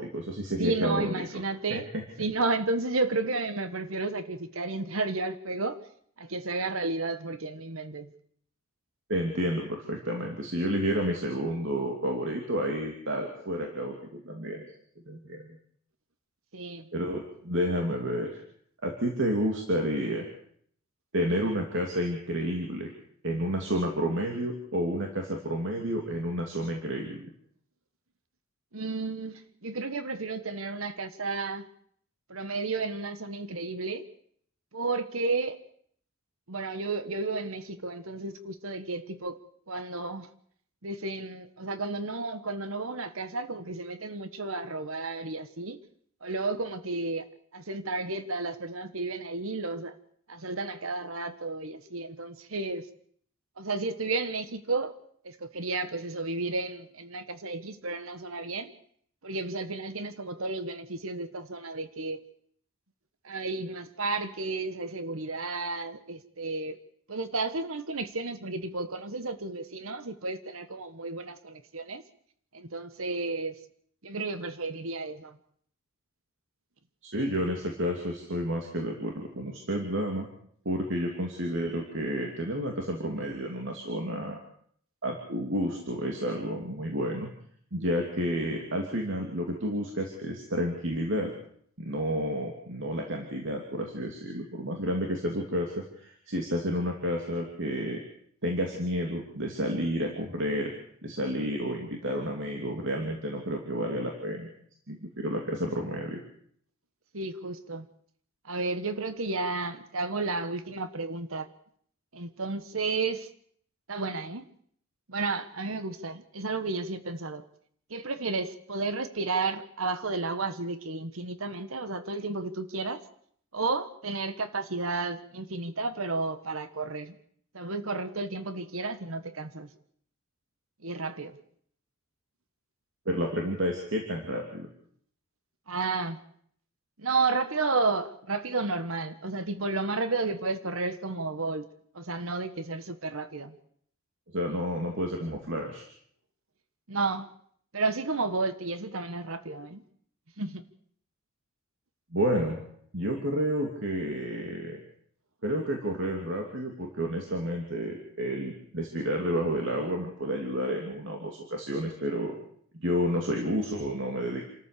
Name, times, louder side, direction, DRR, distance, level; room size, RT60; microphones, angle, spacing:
voice 1, 0.0-1.1 1.7-2.0 9.1-14.6 15.1-15.6 16.9-18.4 18.8-20.2 21.1-22.9 23.2-27.3 77.0-80.3 80.6-84.4 85.0-87.3 87.7-91.3 91.8-98.0 98.4-100.7 101.0-104.5 104.9-106.2 133.0-134.7 144.3-145.8 152.1-152.6 152.9-154.8 155.4-162.4 162.8-164.4, equal, 60° right, 1 dB, 2.9 m, -30 dB
voice 2, 0.6-1.9 2.2-5.8 6.2-8.1 16.5-16.9 28.7-31.6 32.3-34.0 34.7-35.6 36.5-39.4 39.7-40.3 40.8-45.8 46.2-47.3 47.5-49.9 50.3-52.9 53.6-54.9 55.2-58.7 59.2-62.2 63.2-66.8 67.1-72.0 72.5-73.5 74.0-75.4 107.1-107.9 108.4-111.5 112.1-113.3 113.9-114.5 115.1-117.4 117.9-123.0 123.5-127.2 127.5-129.7 130.8-131.4 135.7-136.2 137.0-141.7 141.9-143.5 146.9-147.3 147.7-149.8 150.4-150.6, right 3 dB, 80° right, 11 dB, 1.5 m, -32 dB
28.0 x 13.5 x 6.9 m, 0.63 s
head